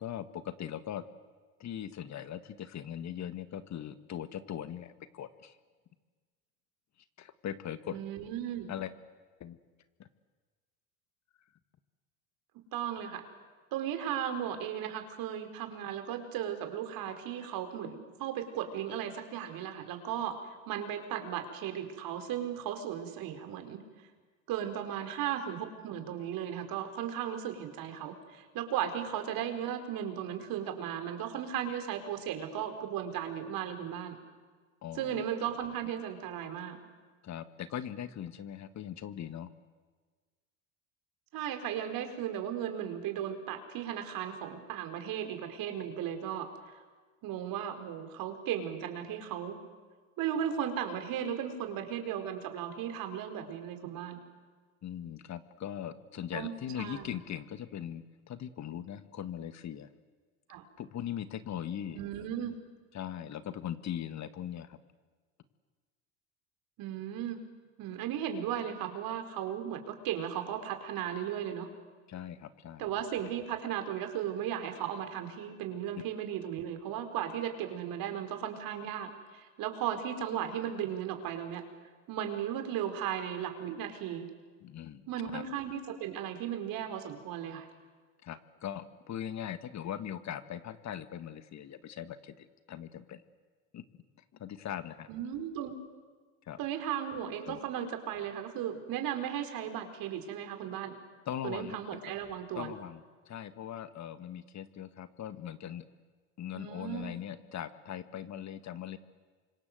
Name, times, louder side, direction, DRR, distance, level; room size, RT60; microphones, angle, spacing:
voice 1, 0.0-1.0 1.6-5.6 7.2-8.0 8.7-8.9 9.4-9.6 10.0-10.1 34.8-35.2 37.2-39.5 54.8-59.9 60.8-62.0 62.9-64.8 72.1-72.9 84.6-85.0 85.3-85.4 88.2-93.2 93.7-93.8 94.4-95.1 96.5-96.6 97.5-97.6 101.3-101.8 102.6-105.8 106.4-109.0, left 10 dB, 45° left, 12 dB, 1.8 m, -40 dB
voice 2, 7.9-8.7 12.7-13.3 13.7-20.4 20.7-23.8 24.5-34.2 34.9-36.8 41.3-46.5 47.2-49.6 50.2-54.2 56.3-57.1 60.5-60.7 61.9-62.5 66.8-67.4 67.8-71.7 72.8-81.6 82.1-84.3 85.1-87.7 95.1-95.8 96.6-100.9 101.4-102.7 106.5-107.1, right 9 dB, 60° right, 7 dB, 4.7 m, -36 dB
29.0 x 25.5 x 7.9 m, 1.4 s
hypercardioid pair, 80°, 40 cm